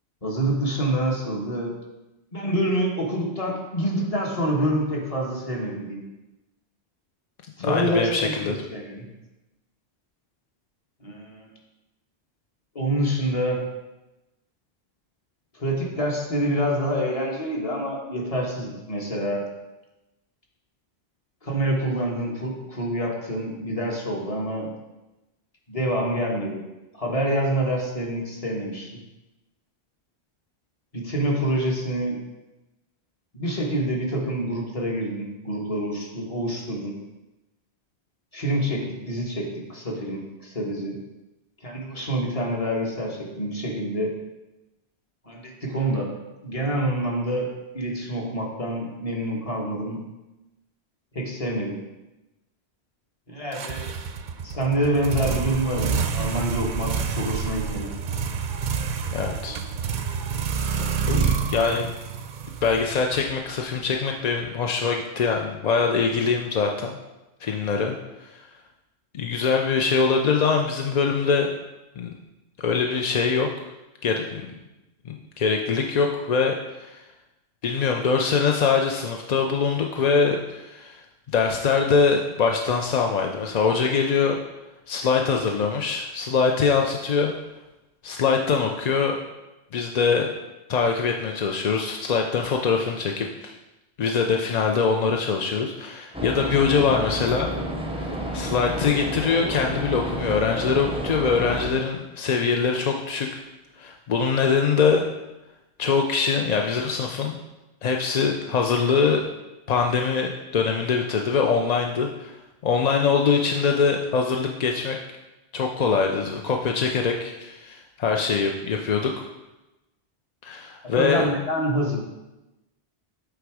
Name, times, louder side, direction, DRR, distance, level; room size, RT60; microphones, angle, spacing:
voice 1, 0.2-1.8 2.3-6.0 7.6-9.1 11.0-11.5 12.7-13.6 15.5-19.5 21.4-24.7 25.7-26.6 26.9-29.0 30.9-32.2 33.3-36.9 38.3-41.0 41.6-44.1 45.2-46.1 46.4-47.5 47.7-50.0 51.1-51.8 53.3-54.0 54.4-57.9 67.6-67.7 120.9-122.0, right 1 dB, 35° left, -1 dB, 1.2 m, -27 dB
voice 2, 7.6-8.5 59.1-59.6 61.1-61.9 62.6-67.0 67.4-68.4 69.1-71.5 72.0-72.1 72.6-73.5 74.0-74.5 75.1-77.0 77.6-81.0 81.3-84.4 84.9-87.3 88.0-89.2 89.7-90.3 90.7-93.5 94.0-97.5 98.3-103.4 103.8-105.0 105.8-107.4 107.8-109.2 109.7-112.4 112.6-115.0 115.5-119.3 120.4-121.3, left 5 dB, 55° left, 2 dB, 0.5 m, -23 dB
sound 1, 53.5-63.3, right 6 dB, 55° right, 0.6 m, -28 dB
sound 2, 96.1-101.7, right 1 dB, 5° right, 0.5 m, -30 dB
8.0 x 3.6 x 4.8 m, 1.0 s
omnidirectional pair, 1.1 m